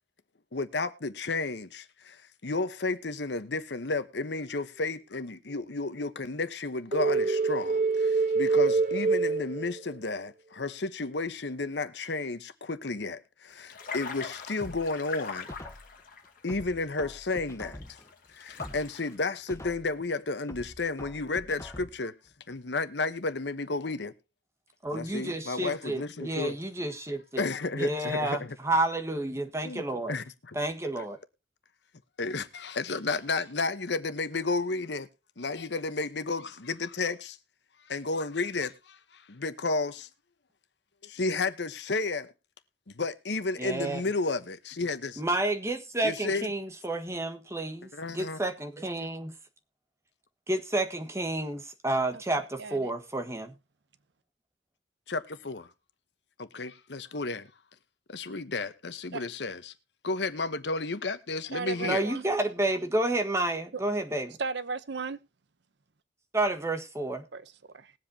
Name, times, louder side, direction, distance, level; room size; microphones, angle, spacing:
voice 1, 0.5-15.5 16.4-18.0 18.3-22.1 22.5-24.1 24.9-26.6 27.4-28.5 29.6-30.6 31.0-31.1 32.2-35.1 35.4-37.4 37.9-40.1 41.0-42.3 42.9-45.2 46.0-46.5 47.9-48.4 55.1-55.7 56.4-57.5 58.1-59.7 60.0-62.0, left 3 dB, 70° left, 1.0 m, -32 dB
sound 1, 6.9-10.1, right 4 dB, 45° right, 1.1 m, -25 dB
sound 2, 13.5-17.4 17.7-19.2, left 5 dB, 50° left, 2.2 m, -41 dB
sound 3, 14.6-16.0 16.5-18.1 18.5-20.0 20.5-22.1 22.5-22.6, left 1 dB, 15° left, 1.0 m, -45 dB
voice 2, 24.8-27.5 27.7-30.1 30.5-31.2 43.6-44.0 45.2-49.4 50.5-53.5 61.8-64.4 66.3-67.2, right 2 dB, 15° right, 1.5 m, -30 dB
voice 3, 52.6-52.9 59.1-59.3 61.5-62.2 64.4-65.2 67.3-67.9, right 4 dB, 75° right, 0.8 m, -35 dB
20.5 x 7.7 x 2.8 m
head